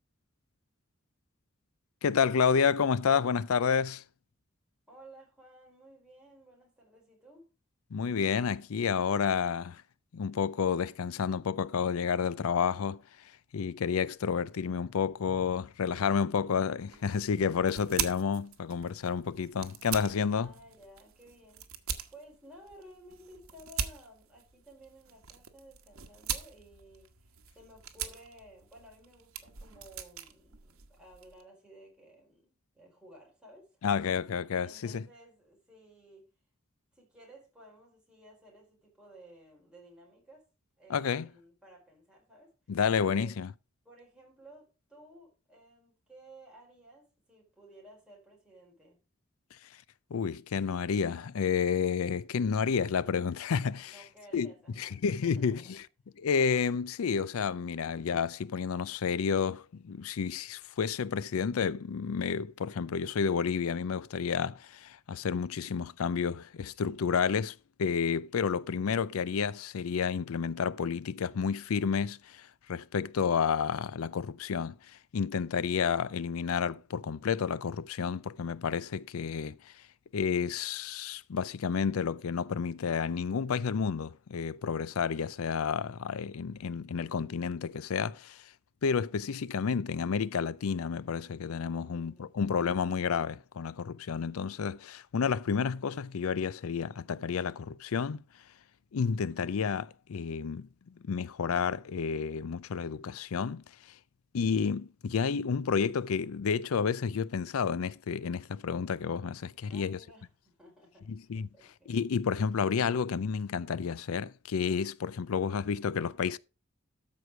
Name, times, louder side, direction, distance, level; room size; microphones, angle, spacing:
voice 1, 2.0-4.0 7.9-9.8 10.1-13.0 13.5-20.5 33.8-35.0 40.9-41.3 42.7-43.5 50.1-53.9 54.3-54.5 54.8-55.8 56.2-79.7 80.1-88.4 88.8-98.2 98.9-100.7 101.0-103.6 104.3-110.0 111.1-111.5 111.9-116.4, left 6 dB, 85° left, 0.5 m, -30 dB
voice 2, 4.9-7.4 16.1-17.4 20.3-21.7 22.1-34.2 34.6-36.3 36.9-40.5 40.8-42.5 43.0-43.4 43.8-49.0 52.4-52.8 53.9-55.8 91.7-92.4 109.6-112.0, right 1 dB, 5° right, 4.5 m, -56 dB
sound 1, 16.9-31.4, right 8 dB, 85° right, 1.2 m, -42 dB
13.0 x 4.8 x 4.7 m
head